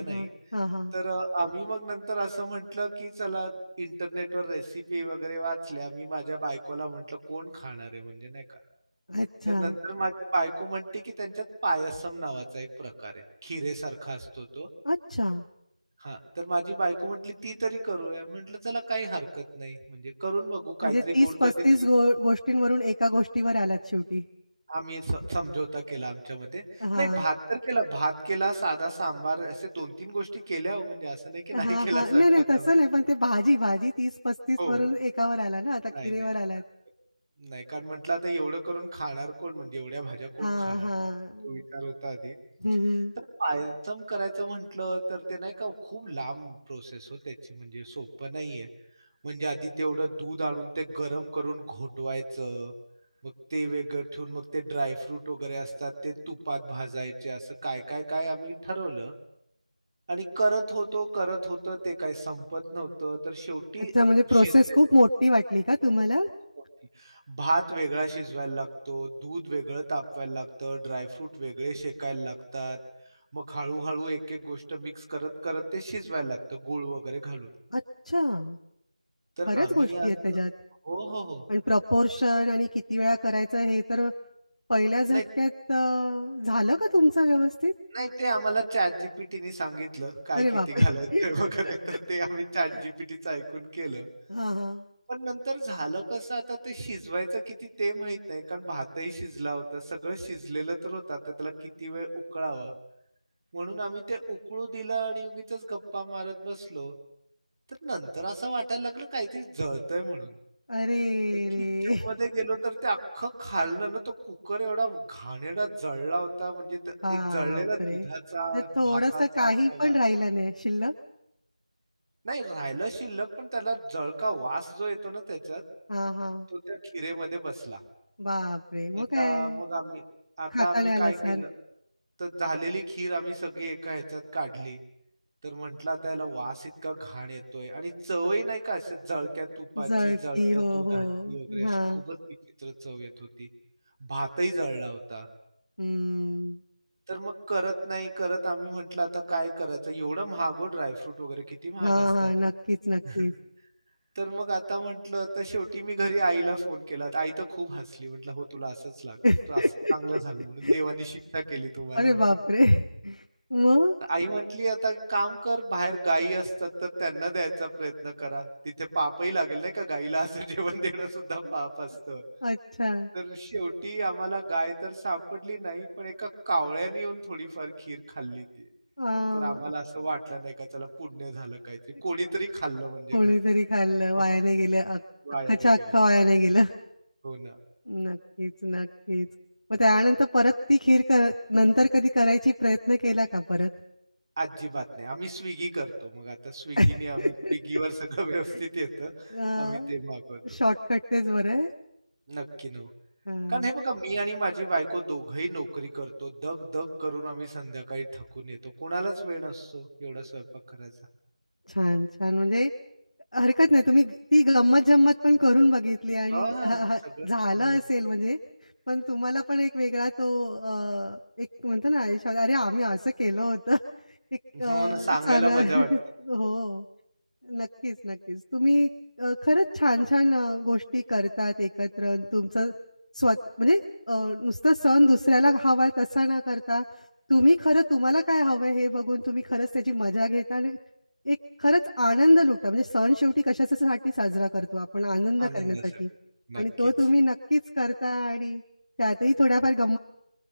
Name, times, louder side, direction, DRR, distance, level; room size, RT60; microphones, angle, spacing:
voice 1, 0.0-0.9 9.1-9.8 14.9-15.4 20.8-24.2 26.8-27.2 31.5-36.6 40.4-41.6 42.6-43.1 63.9-66.3 77.7-78.6 79.5-80.5 81.5-84.1 84.7-87.7 90.4-90.9 91.1-91.2 91.9-92.0 94.3-94.8 110.7-112.0 117.0-118.1 118.5-120.9 125.9-126.5 128.2-129.6 130.5-131.4 139.8-142.0 145.8-146.6 151.8-153.3 159.2-159.9 160.6-160.7 162.0-163.2 163.5-164.0 172.4-173.1 179.0-179.6 183.1-185.0 185.5-186.7 187.9-189.3 189.7-193.7 196.8-196.9 197.2-197.5 199.3-199.9 200.5-201.7 203.3-203.7 211.7-212.7 213.3-218.4 218.9-223.8 224.6-226.0 226.3-226.9 227.4-228.9 229.2-232.7 233.1-236.9 237.3-240.8 241.3-246.1 246.5-248.6 249.0-250.0, left 1 dB, 90° left, 3 dB, 2.0 m, -24 dB
voice 2, 0.9-8.4 9.5-14.7 16.0-21.5 24.7-32.8 34.6-34.9 35.9-36.3 37.4-40.9 41.4-42.4 43.2-48.7 49.2-52.7 53.2-59.1 60.1-63.9 64.3-64.5 67.0-72.8 73.3-77.5 79.4-80.4 80.8-81.4 85.1-85.2 87.9-94.1 95.1-102.7 103.5-106.9 107.8-110.3 111.3-120.0 122.2-125.6 126.5-127.8 128.9-130.0 130.4-131.5 132.2-134.8 135.4-142.1 142.6-143.1 143.4-143.5 144.0-145.3 147.1-152.3 153.0-153.2 154.1-159.2 159.5-159.6 159.9-162.4 164.1-172.2 173.1-178.7 179.3-183.3 185.2-185.7 187.2-187.6 194.4-200.6 202.3-202.9 203.5-210.4 210.8-210.9 216.3-216.8 217.2-217.8 224.5-225.9 245.4-245.8 246.5-246.6, right 2 dB, 30° right, 3 dB, 2.8 m, -32 dB
28.0 x 25.0 x 6.8 m, 0.78 s
figure-of-eight pair, 170°, 4 cm